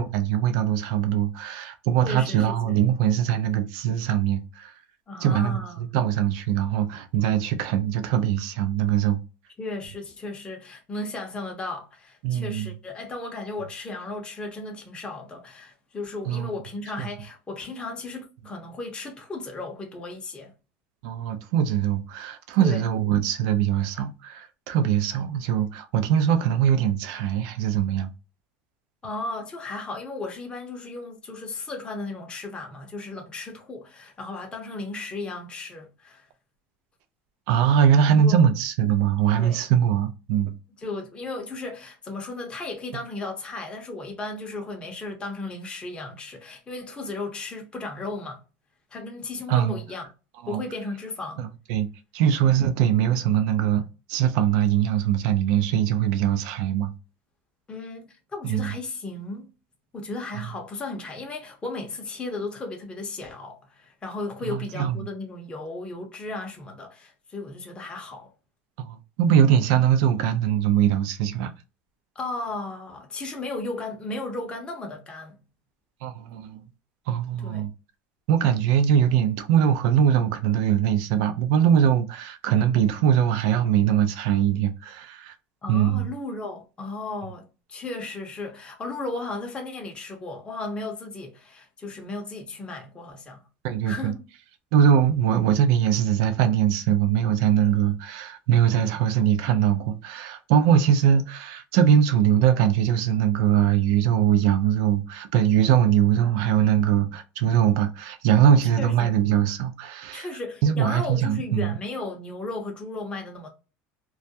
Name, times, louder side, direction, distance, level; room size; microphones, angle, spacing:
voice 1, 0.0-4.7 5.2-9.2 12.2-12.7 16.2-16.5 17.0-17.1 21.0-28.1 37.5-40.5 49.5-49.8 50.4-50.6 51.4-51.9 52.1-56.9 58.4-58.7 64.5-65.0 68.8-71.5 76.0-76.6 77.1-77.7 78.3-85.3 85.7-86.0 93.6-94.1 94.7-110.3 110.6-111.7, right 9 dB, 70° right, 0.4 m, -22 dB
voice 2, 2.0-2.9 5.1-5.9 9.6-20.5 22.6-22.9 29.0-36.3 38.0-38.4 39.4-39.6 40.8-48.4 48.9-50.1 50.5-51.4 57.7-59.5 59.9-68.3 72.2-75.4 77.4-77.6 85.6-93.4 93.9-94.2 108.8-109.1 110.1-113.5, left 2 dB, 20° left, 0.6 m, -35 dB
2.2 x 2.1 x 2.6 m
supercardioid pair, 120°, 6 cm